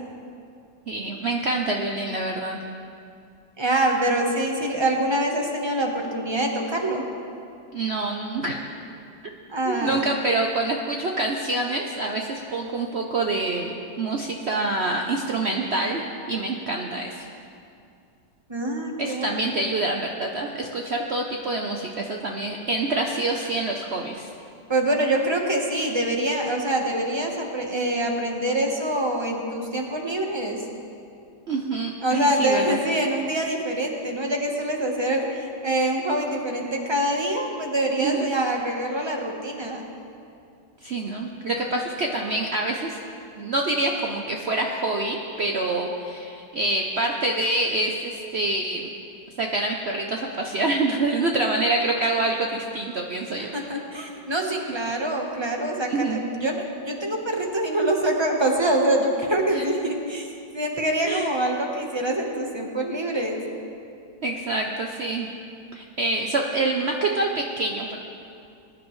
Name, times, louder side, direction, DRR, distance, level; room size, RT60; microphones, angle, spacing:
voice 1, 0.9-2.6 7.7-8.6 9.6-16.0 16.3-17.2 19.0-24.3 31.5-32.8 38.0-38.3 40.8-43.0 43.4-48.9 49.4-53.5 54.9-55.0 55.9-56.2 59.5-59.6 61.0-61.3 64.2-65.3 65.7-68.0, right 2 dB, 60° right, 1 dB, 0.7 m, -26 dB
voice 2, 3.6-7.0 9.5-10.1 18.5-19.5 24.7-30.6 32.0-39.8 53.4-60.3 60.5-63.4, right 1 dB, 20° right, 1 dB, 1.0 m, -25 dB
21.0 x 10.0 x 3.2 m, 2.5 s
omnidirectional pair, 2.0 m